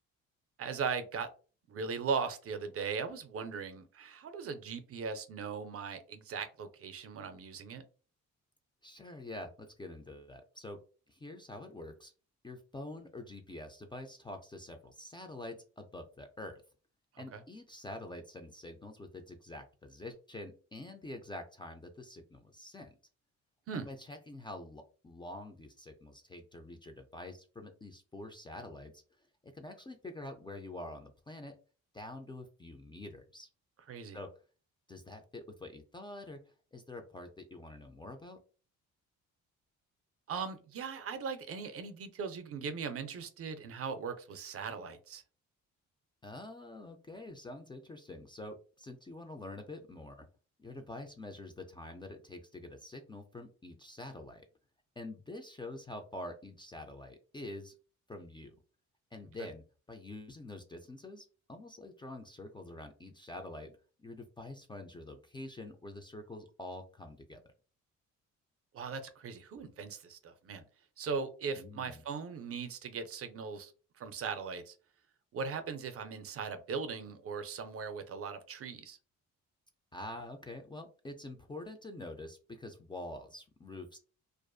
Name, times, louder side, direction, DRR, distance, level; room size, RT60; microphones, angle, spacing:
voice 1, 0.6-1.3 1.7-7.8 17.1-17.4 23.7-23.9 33.9-34.2 40.3-45.2 59.4-59.5 68.7-70.6 71.0-74.7 75.3-79.0, right 5 dB, 50° right, 9 dB, 0.5 m, -39 dB
voice 2, 8.8-10.8 11.1-12.1 12.4-16.6 17.2-23.0 23.7-29.0 29.4-31.6 31.9-33.5 34.1-34.3 34.9-36.4 36.7-38.4 46.2-50.3 50.6-54.5 55.0-57.7 58.1-58.6 59.1-59.6 59.9-67.4 71.6-72.0 79.9-84.0, left 2 dB, 15° left, 5 dB, 0.3 m, -46 dB
2.4 x 2.4 x 2.3 m, 0.37 s
cardioid pair, 90°, 30 cm